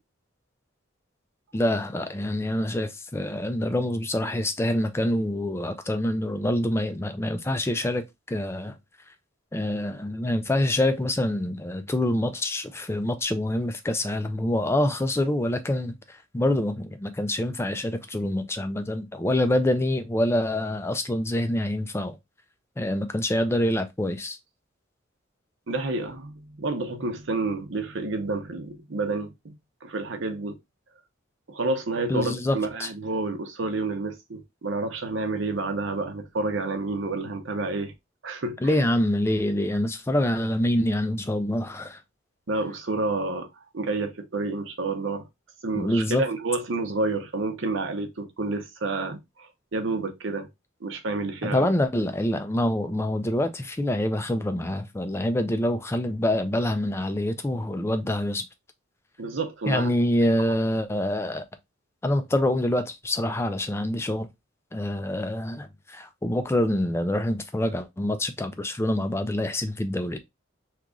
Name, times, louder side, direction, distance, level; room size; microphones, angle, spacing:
voice 1, 1.5-8.8 9.5-22.2 22.8-24.4 32.1-32.9 38.6-42.0 45.7-46.2 51.4-58.5 59.7-61.4 62.0-64.3 64.7-70.2, left 1 dB, 15° left, 0.4 m, -26 dB
voice 2, 25.7-29.5 29.8-30.6 31.5-37.9 38.2-38.7 42.5-43.5 43.7-45.3 45.6-50.5 50.8-51.7 59.2-59.9, right 3 dB, 65° right, 0.7 m, -29 dB
3.0 x 2.4 x 3.6 m
head